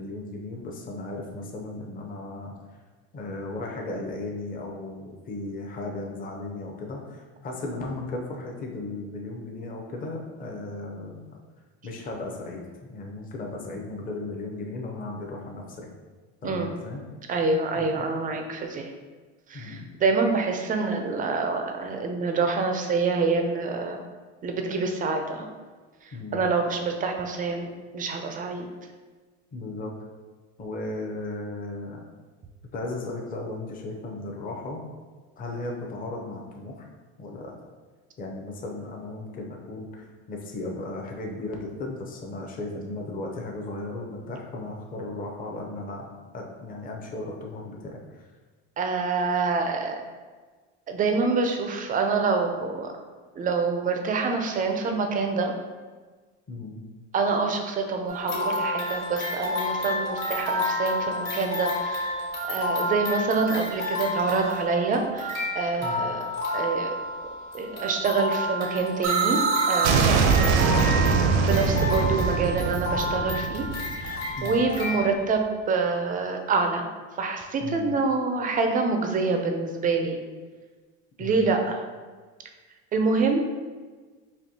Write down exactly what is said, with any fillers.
اليمين، بس أنا عارف مثلا إن أنا آه، ورايا حاجة قلقاني أو في حاجة مزعلاني أو كده، حاسس إن مهما كان فرحتي بالمليون جنيه أو كده آه، مش هبقى سعيد. يعني ممكن أبقى سعيد من غير المليون جنيه لو أنا عندي راحة نفسية. فاهم إمم. إزاي؟ أيوه، أيوه، أنا معاك في دي. مم. دايمًا باحس إن ال إن الراحة النفسية هي ال اللي بتجيب السعادة. أنا مم. لو مش مرتاح نفسيًا مش هابقى سعيد. بالظبط. و كنت عايز أسألك بقى، لو أنت شايفة إن الراحة هل هي بتتعارض مع الطموح ولا لأ؟ يعني مثلا أنا ممكن أكون نفسي أبقى حاجة كبيرة جدا، بس أنا شايف إن أنا دلوقتي حاجة صغيرة ومرتاح، فأنا هختار الراحة على إن أنا أ- يعني أمشي ورا الطموح بتاعي. آآ دايمًا باشوف أنا لو لو مرتاحة نفسيًا في المكان ده، مم. أنا آه شخصية طموحة وكل حاجة، بس أنا مثلًا مرتاحة نفسيًا في المكان ده. آآ زي مثلًا قبل كده اتعرض عليَّ مم. آآ آآ أشتغل في مكان تاني، آآ في نفس برضه المجال اللي أنا باشتغل فيه، مم. وبمرتب آه، أعلى، فحسيت مم. إنه حاجة مجزية بالنسبة لي. ليه لأ؟ مم. المهم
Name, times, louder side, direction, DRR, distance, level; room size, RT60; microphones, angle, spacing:
voice 1, 0.0-2.5 3.1-11.3 11.8-12.6 12.9-15.9 16.4-17.0 17.8-18.0 19.5-19.9 26.1-26.5 29.5-29.9 30.6-32.0 32.7-34.8 35.4-36.9 37.2-37.5 38.2-46.1 46.3-48.3 56.5-56.8 65.8-66.1 74.4-74.6 77.6-77.9 81.2-81.5, left 2 dB, 25° left, 0 dB, 0.6 m, -36 dB
voice 2, 17.3-18.9 19.5-24.0 24.4-25.5 26.0-28.7 48.8-50.0 50.9-53.0 53.4-55.5 57.1-66.3 66.5-67.0 67.5-69.4 69.7-70.6 71.4-73.7 74.0-76.9 77.2-80.2 81.2-81.8 82.9-83.4, right 4 dB, 25° right, 5 dB, 0.3 m, -26 dB
sound 1, 58.1-75.1, left 1 dB, 45° left, 1.3 m, -30 dB
sound 2, 69.0-74.8, right 5 dB, 75° right, 0.5 m, -23 dB
4.2 x 2.7 x 2.7 m, 1.4 s
supercardioid pair, 120°, 35 cm